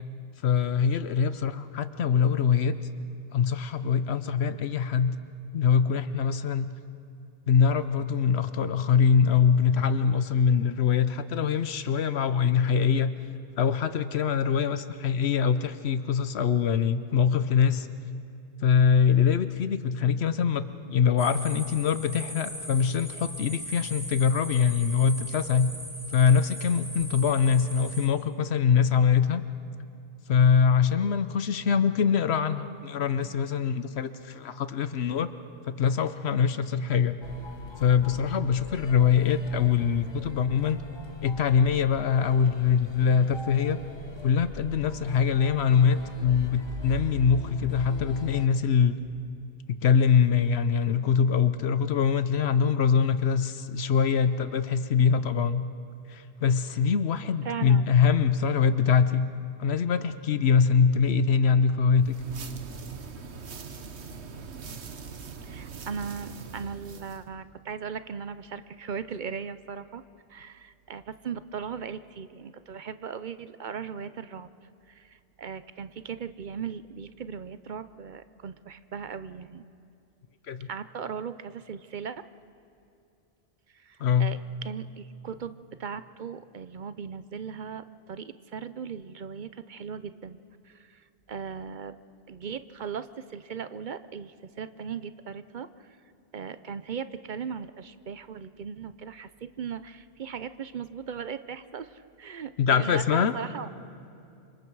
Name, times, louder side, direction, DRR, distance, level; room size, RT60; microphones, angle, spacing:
voice 1, 0.4-2.8 3.3-5.2 5.5-6.7 7.5-13.1 13.6-17.9 18.6-25.7 26.1-29.4 30.3-35.3 35.6-37.2 37.8-40.8 41.2-43.8 44.2-49.0 49.7-55.6 56.1-59.3 59.6-62.1 80.5-80.7 84.0-84.3 102.6-103.3, left 7 dB, 75° left, 12 dB, 1.0 m, -23 dB
sound 1, 21.2-28.1, equal, 20° right, 3.3 m, -39 dB
sound 2, 37.2-48.5, left 2 dB, 25° left, 1.0 m, -42 dB
voice 2, 57.4-57.9 65.4-70.0 70.3-74.5 74.9-79.6 80.7-82.2 83.7-92.0 92.3-96.0 96.3-103.7, right 6 dB, 50° right, 13 dB, 0.7 m, -38 dB
sound 3, 62.0-67.2, right 5 dB, 85° right, 1.4 m, -42 dB
28.5 x 25.5 x 4.7 m, 2.6 s
omnidirectional pair, 1.1 m